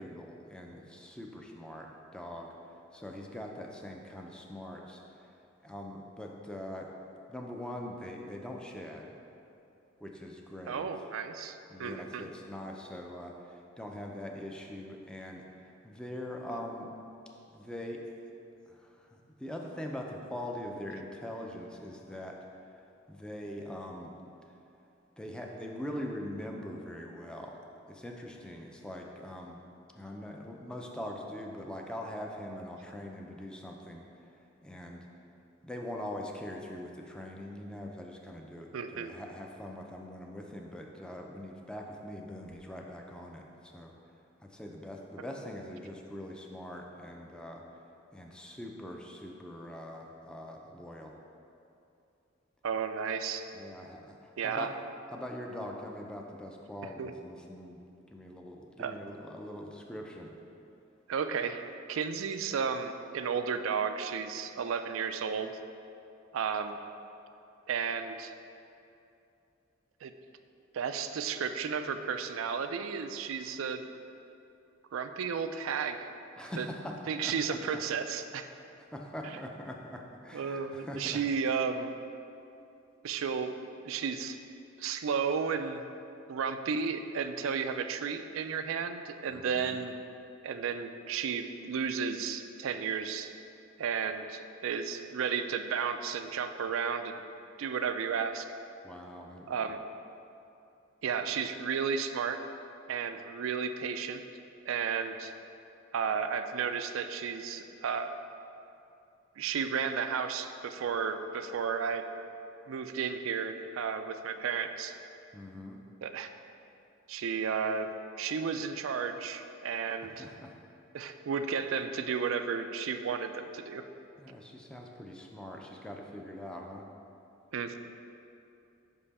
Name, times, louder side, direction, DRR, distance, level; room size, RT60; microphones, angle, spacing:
voice 1, 0.0-2.5 2.9-5.3 5.6-6.9 7.3-9.1 10.0-10.9 11.7-15.5 15.8-16.9 17.5-18.1 18.7-22.4 23.1-24.1 25.2-29.6 29.9-34.1 34.6-35.1 35.6-43.9 44.4-47.6 48.1-51.1 53.5-54.7 55.1-57.8 58.1-60.4 76.4-77.8 78.5-78.7 78.9-81.2 89.3-89.8 98.8-99.5 115.3-115.8 119.9-120.6 124.2-126.9, left 1 dB, 5° left, 0 dB, 0.4 m, -42 dB
voice 2, 10.7-12.3 38.7-39.1 52.6-53.4 54.4-54.7 57.0-57.1 58.8-58.9 61.1-61.6 61.9-65.5 66.3-66.8 67.7-68.3 70.0-70.1 70.7-73.8 74.9-76.1 76.6-76.7 77.1-78.5 80.3-81.9 83.0-83.5 83.8-84.4 84.8-85.8 86.3-89.9 90.4-93.3 93.8-97.2 97.6-98.5 99.5-99.8 101.0-102.4 102.9-104.2 104.7-105.3 105.9-108.1 109.4-112.1 112.7-114.9 116.0-116.3 117.1-117.9 118.2-120.2 120.9-123.8 127.5-127.8, right 6 dB, 85° right, 9 dB, 0.4 m, -33 dB
5.7 x 5.4 x 4.1 m, 2.7 s
head